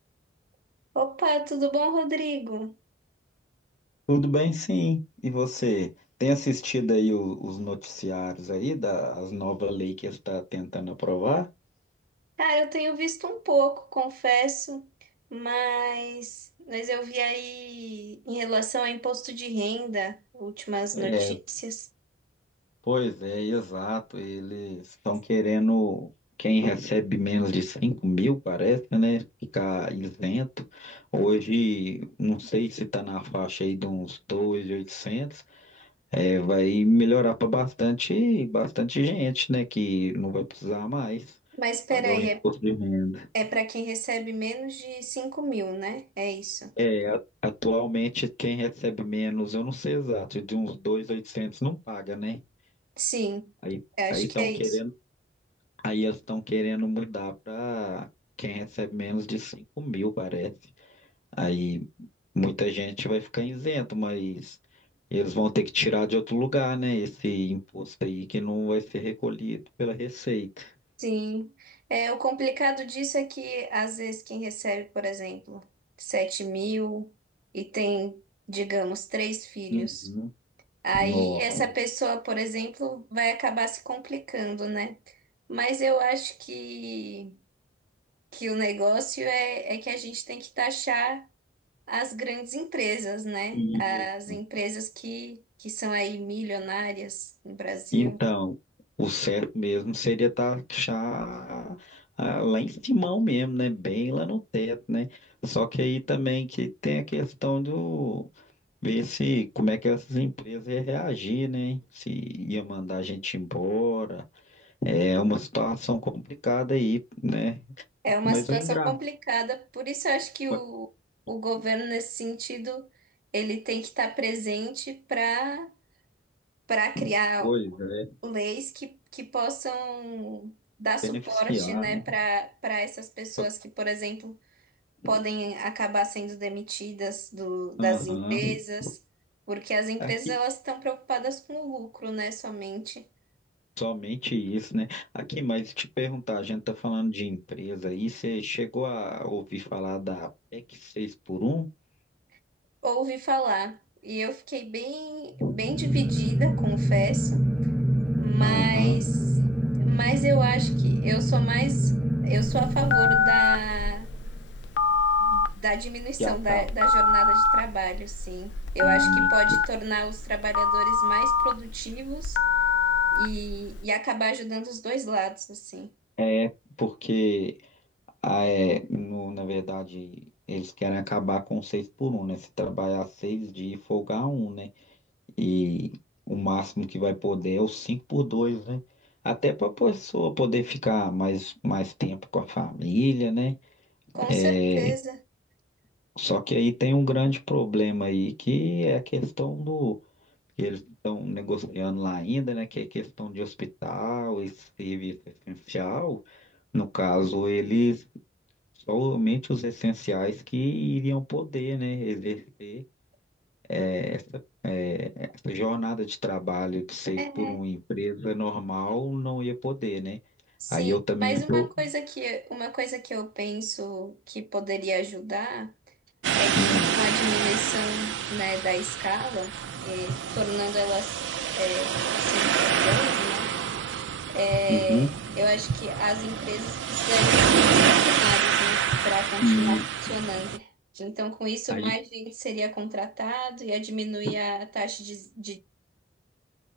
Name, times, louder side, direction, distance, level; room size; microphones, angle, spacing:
voice 1, 0.9-2.7 12.4-14.9 15.3-21.4 21.6-21.9 41.6-42.4 43.3-46.7 53.0-53.5 54.0-54.8 71.0-75.6 76.0-77.1 77.5-78.2 78.5-80.1 80.8-85.0 85.5-87.4 88.3-91.3 91.9-97.2 97.4-98.2 118.0-120.9 121.3-122.9 123.3-125.7 126.7-127.5 128.2-130.5 130.8-134.4 135.1-138.9 139.5-143.0 152.8-153.8 154.0-157.4 158.2-159.0 159.8-161.9 162.2-164.1 165.2-172.4 173.1-175.9 194.1-195.2 217.2-217.6 220.6-225.7 226.4-229.5 229.8-231.1 231.5-231.9 232.3-233.5 234.3-235.1 235.4-239.8 240.1-240.7 241.0-245.6, right 3 dB, 50° right, 0.6 m, -29 dB
voice 2, 4.1-5.9 6.2-11.5 20.9-21.4 22.9-26.1 26.4-29.2 29.5-35.4 35.7-35.9 36.1-41.2 41.9-43.3 46.8-52.4 53.6-53.8 54.1-54.9 55.8-58.1 58.4-60.5 61.4-61.8 62.3-64.5 65.1-70.7 79.7-80.3 81.0-81.7 93.5-94.4 97.9-98.5 99.0-105.1 105.4-108.3 108.8-114.2 114.8-117.6 118.2-118.9 127.0-127.1 127.4-128.1 131.0-131.2 131.5-132.0 133.4-133.5 137.8-138.6 140.0-140.1 143.8-151.7 155.4-155.6 158.4-159.0 166.2-166.6 168.8-169.3 176.2-176.5 176.8-177.5 178.2-180.2 180.5-184.7 185.4-185.9 186.3-188.8 189.2-193.5 194.3-194.9 196.2-200.0 200.6-203.5 203.8-204.5 204.8-205.2 205.5-206.2 206.7-208.0 208.9-212.8 213.7-214.2 214.6-220.2 220.7-221.9 226.6-226.9 234.7-235.1 239.4-239.8 241.7-241.9 244.2-244.3, left 1 dB, 40° left, 0.8 m, -27 dB
sound 1, 155.4-163.7, right 1 dB, ahead, 0.5 m, -25 dB
Telephone, 162.3-173.8, left 4 dB, 75° left, 0.4 m, -23 dB
sound 2, 226.2-240.6, right 8 dB, 85° right, 0.3 m, -26 dB
4.2 x 2.0 x 3.9 m
head